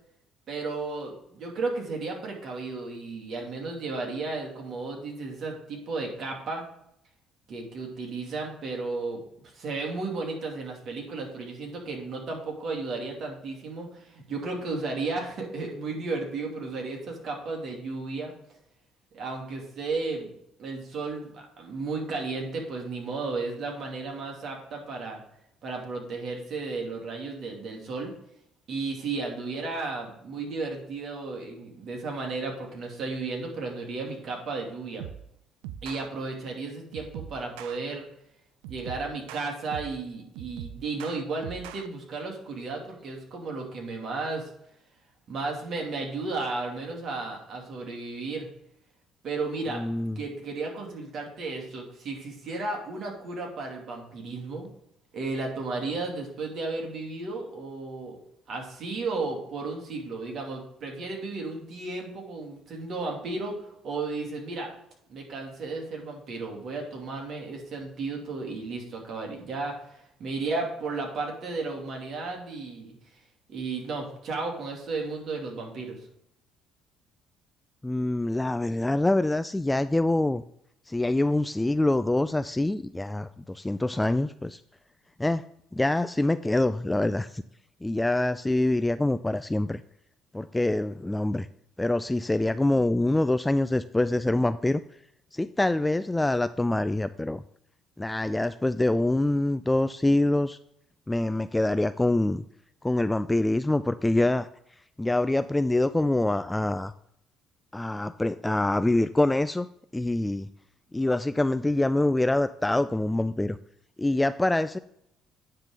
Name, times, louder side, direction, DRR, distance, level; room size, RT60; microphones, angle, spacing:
voice 1, 0.5-6.6 7.5-9.2 9.5-18.3 19.1-20.3 20.6-25.2 25.6-28.1 28.7-35.0 35.8-38.0 38.7-44.5 45.3-48.5 49.2-54.7 55.1-58.2 58.5-64.7 65.1-72.9 73.5-76.0, right 3 dB, 55° right, 1 dB, 2.5 m, -34 dB
sound 1, 35.0-35.3 35.6-36.1 36.9-37.8 38.6-40.0 40.4-41.9, right 11 dB, 90° right, 0.4 m, -41 dB
voice 2, 49.7-50.2 77.8-80.4 80.9-84.6 85.2-85.4 85.7-87.4 87.8-89.8 90.3-91.5 91.8-94.8 95.3-97.4 98.0-100.6 101.1-102.4 102.8-104.5 105.0-106.9 107.7-109.7 109.9-110.5 110.9-113.6 114.0-114.8, left 2 dB, 10° left, 12 dB, 0.3 m, -25 dB
9.5 x 3.8 x 6.6 m, 0.75 s
supercardioid pair, 70°, 0 cm